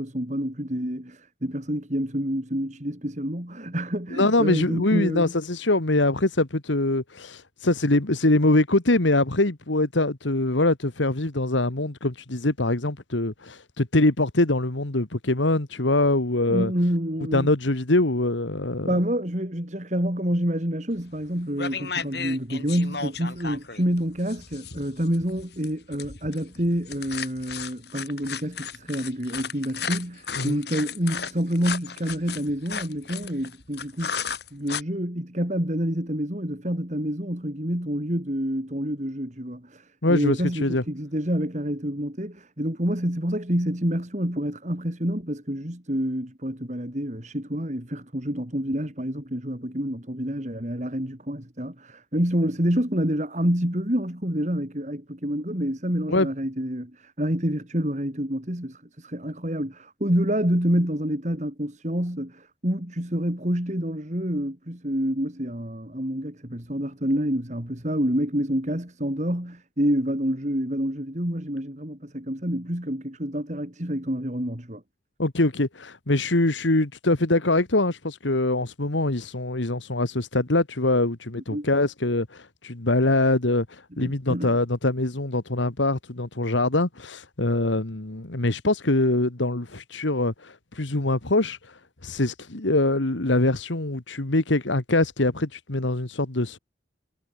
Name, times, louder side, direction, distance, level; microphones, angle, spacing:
voice 1, 0.0-5.3 16.5-17.5 18.9-34.2 34.5-74.8 81.5-81.7 84.0-84.5, equal, 40° right, 3.5 m, -28 dB
voice 2, 4.2-16.7 17.3-18.9 30.4-30.6 40.0-40.8 56.1-56.3 75.2-96.6, left 2 dB, 80° left, 1.9 m, -23 dB
sound 1, 21.0-21.3 21.6-34.8, left 6 dB, 60° left, 5.1 m, -34 dB
head